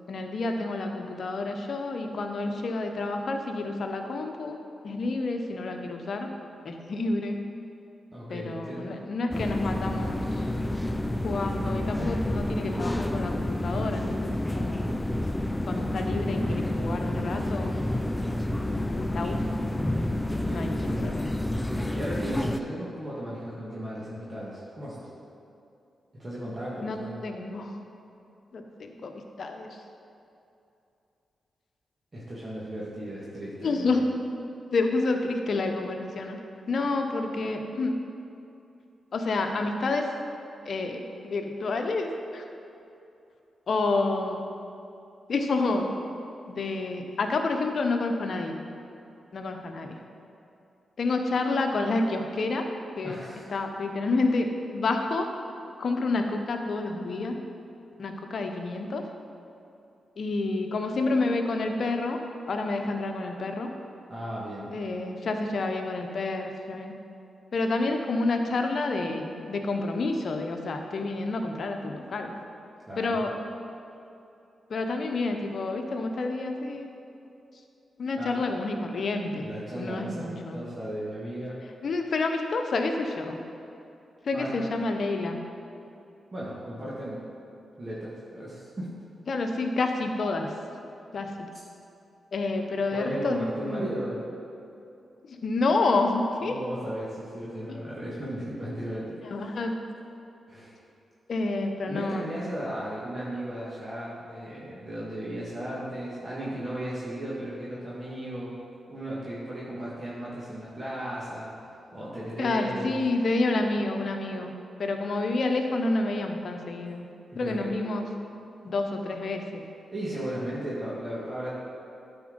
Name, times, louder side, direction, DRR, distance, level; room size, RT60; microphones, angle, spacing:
voice 1, 0.1-4.6 4.8-6.3 6.6-7.4 8.3-10.2 11.2-14.9 15.7-17.7 18.7-19.6 20.5-21.4 26.8-27.0 27.2-27.8 28.5-29.7 33.6-34.0 34.7-36.4 36.7-37.9 39.1-40.1 40.7-42.4 43.7-44.4 45.3-45.9 46.5-48.5 49.3-50.0 51.0-52.6 53.0-53.2 53.5-55.3 55.8-57.4 58.0-59.0 60.2-62.2 62.5-63.7 64.7-66.9 67.5-72.3 73.0-73.4 74.7-76.9 78.0-79.5 79.8-80.6 81.8-83.4 84.2-85.4 89.3-90.5 91.1-91.5 92.3-93.9 95.3-96.5 99.2-99.7 101.3-102.3 112.4-114.5 114.8-117.0 117.4-118.1 118.6-119.6, left 3 dB, 65° left, 4 dB, 0.8 m, -29 dB
voice 2, 8.1-9.0 20.3-20.9 21.6-25.1 26.2-27.2 32.1-34.0 53.0-53.5 64.1-64.7 72.9-73.2 78.2-78.4 79.4-81.6 84.3-84.6 86.3-87.2 87.8-88.9 92.9-94.2 96.4-99.2 100.5-100.7 101.9-108.5 108.9-111.6 111.9-113.0 117.3-117.7 119.9-121.5, right 1 dB, 40° right, -8 dB, 1.8 m, -35 dB
swimming pool under the tank flows of water, 9.3-22.6, left 1 dB, 10° left, 0.5 m, -29 dB
9.5 x 4.4 x 5.2 m, 2.7 s
supercardioid pair, 45°, 0 cm